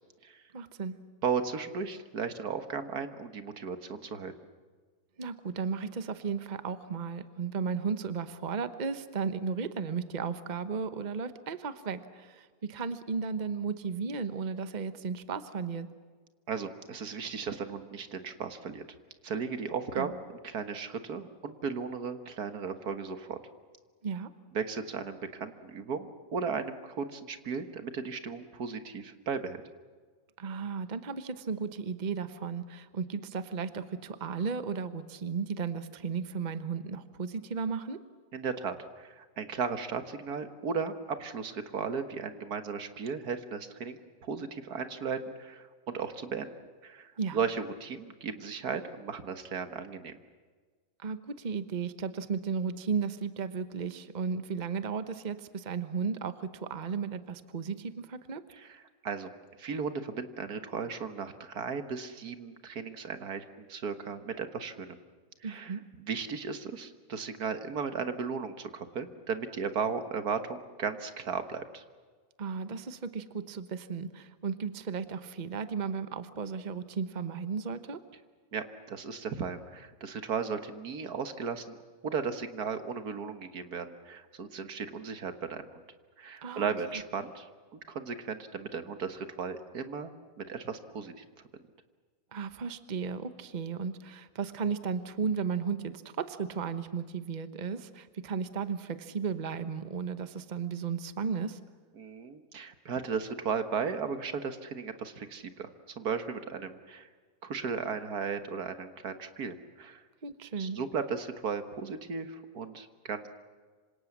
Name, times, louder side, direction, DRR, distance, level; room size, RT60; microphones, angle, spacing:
voice 1, 0.5-0.9 5.2-15.9 19.9-20.1 24.0-24.3 30.4-38.0 47.2-47.4 51.0-58.4 65.4-65.8 72.4-78.0 86.4-86.7 92.3-101.6 110.2-110.8, right 5 dB, 30° right, 11 dB, 1.1 m, -34 dB
voice 2, 1.2-4.3 16.5-18.8 19.2-20.2 20.4-23.4 24.5-29.6 38.3-46.5 46.8-50.1 58.6-58.8 59.0-59.3 59.6-65.0 65.4-65.7 66.0-71.8 78.5-81.8 82.0-85.6 86.2-87.5 87.7-90.1 90.5-91.3 102.0-105.7 106.0-107.1 107.4-110.0 110.6-113.3, right 5 dB, 75° right, 9 dB, 2.0 m, -35 dB
26.5 x 26.0 x 7.4 m, 1.5 s
omnidirectional pair, 1.6 m